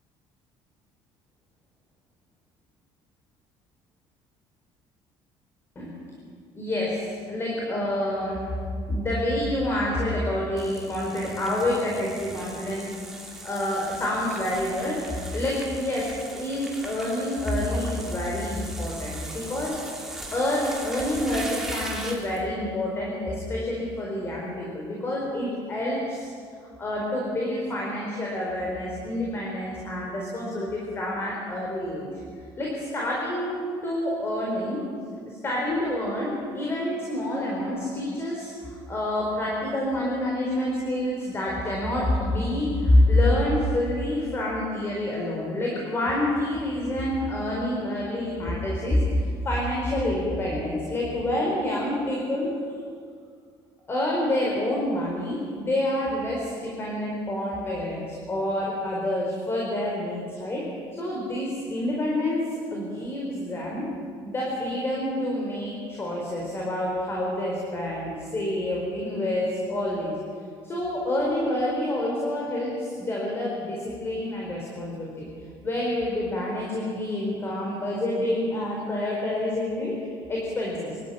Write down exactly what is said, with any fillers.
Yes, like um, the way you answered about the confidence, how it affects the confidence, uh, sounds very well. Like yes, is earning earning is very important because earn earning earning can be very important, especially for the young people because it helps uh, to build financial awareness, independence, and responsibility from an early age. Like starting to earning starting to earn even with small amounts teaches uh, practical money management skills that cannot be learned fully from theory alone. Like one key reason earning early matters is financial independence. Like when young people earn their own money, they are less dependent on parents or others for their needs, right? So, this independence gives them the freedom to make choices about how they spend, save, invest, all these. So, earning early also helps develop discipline and responsibility, where you will be managing the income, budgeting, and prioritizing the expenses.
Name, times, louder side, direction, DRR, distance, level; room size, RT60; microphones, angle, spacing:
voice 1, 6.5-8.5 8.9-26.3 26.8-32.2 32.6-34.9 35.3-52.5 53.9-60.7 61.0-63.9 64.2-70.2 70.6-75.3 75.6-81.0, left 1 dB, 25° left, -3 dB, 4.6 m, -27 dB
sound 1, 10.6-22.4, right 2 dB, 5° right, 3.0 m, -39 dB
24.5 x 13.5 x 9.0 m, 2.1 s
cardioid pair, 145°, 9 cm